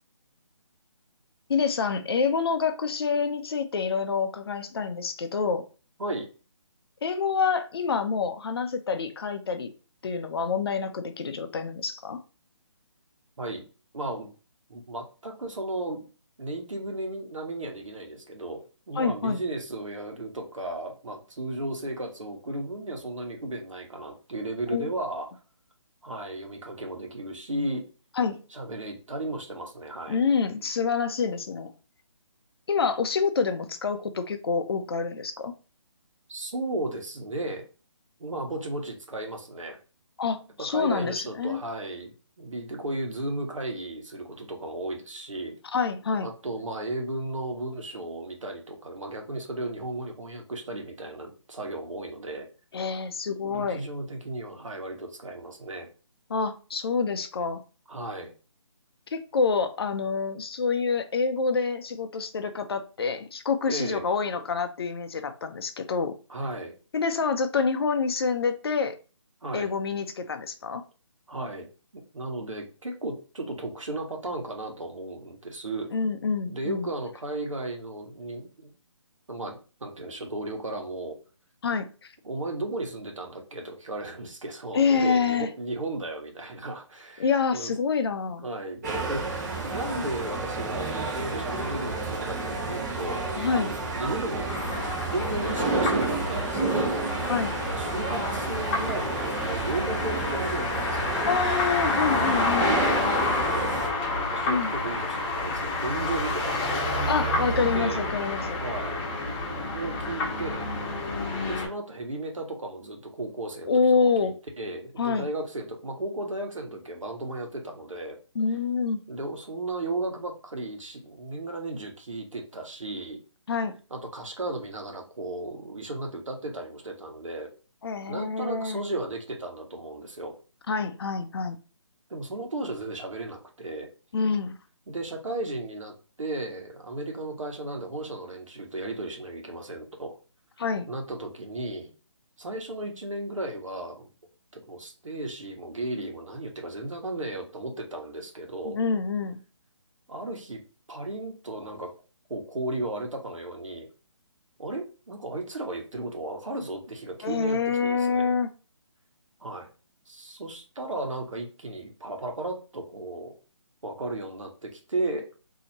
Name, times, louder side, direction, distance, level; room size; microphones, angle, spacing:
voice 1, 1.5-5.7 7.0-9.7 10.0-12.2 19.0-19.4 24.7-24.9 28.2-28.4 30.1-31.7 32.7-35.6 40.2-41.6 45.7-46.3 52.7-53.8 56.3-57.6 59.1-66.2 66.9-69.0 69.5-70.8 75.9-76.9 81.6-82.1 84.7-85.5 87.2-88.5 93.3-93.7 97.3-97.5 101.3-102.7 104.5-104.7 107.1-108.6 113.7-114.4 115.0-115.3 118.4-119.0 123.5-123.7 127.8-128.8 130.7-131.6 134.1-134.5 140.6-140.9 148.6-149.4 157.2-158.5, left 5 dB, 50° left, 0.5 m, -27 dB
voice 2, 13.9-14.3 14.7-16.1 16.4-25.3 26.0-27.9 28.5-30.2 36.3-37.6 38.2-39.8 40.6-45.6 46.2-52.5 53.4-55.9 57.9-58.3 63.7-64.1 66.3-66.7 69.4-69.7 71.3-71.7 71.9-75.9 76.5-78.7 79.3-81.2 82.2-87.7 88.4-93.2 93.5-97.0 97.7-101.3 102.6-103.7 104.1-107.3 107.7-108.1 108.6-110.7 111.4-118.2 119.1-123.2 123.9-127.5 128.1-130.3 132.1-133.9 134.9-140.2 140.9-141.9 142.4-144.1 144.5-148.8 150.1-150.6 150.9-151.9 152.3-153.9 154.6-158.3 159.4-159.7 160.1-163.3 163.8-165.3, right 2 dB, 80° right, 1.2 m, -35 dB
sound 1, 88.8-103.9, right 3 dB, 35° right, 1.1 m, -30 dB
sound 2, 94.5-111.7, left 2 dB, 20° left, 1.1 m, -29 dB
4.1 x 2.8 x 2.8 m
figure-of-eight pair, 155°, 16 cm